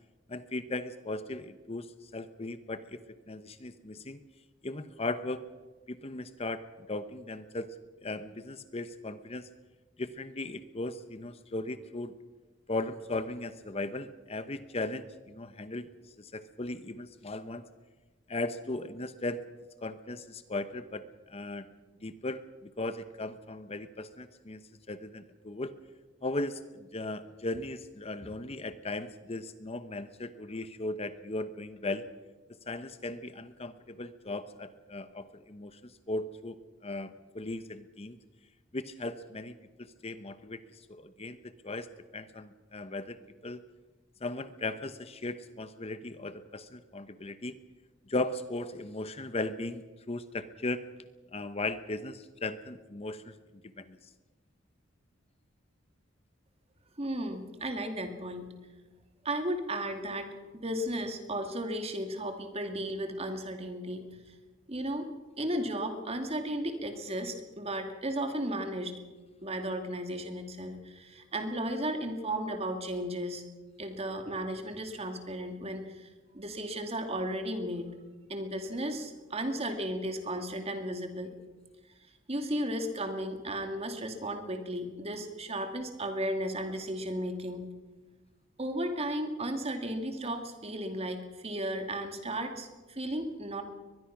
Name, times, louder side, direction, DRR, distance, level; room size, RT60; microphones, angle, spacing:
voice 1, 0.3-4.2 4.6-5.4 5.9-7.7 8.0-9.5 10.0-12.1 12.7-15.9 16.2-17.6 18.3-19.4 19.8-21.7 22.0-24.6 24.9-25.7 26.2-32.0 32.7-36.6 36.8-38.2 38.7-41.9 42.1-43.2 43.4-43.6 44.2-47.5 48.1-50.8 51.3-53.3 53.8-54.0, left 2 dB, 30° left, 11 dB, 0.9 m, -37 dB
voice 2, 57.0-58.4 59.2-64.0 64.7-65.1 65.4-68.9 69.4-73.4 73.8-76.1 76.3-77.9 78.3-81.3 82.3-87.7 88.6-93.6, right 1 dB, 30° right, 6 dB, 2.5 m, -34 dB
23.0 x 20.5 x 6.0 m, 1.2 s
head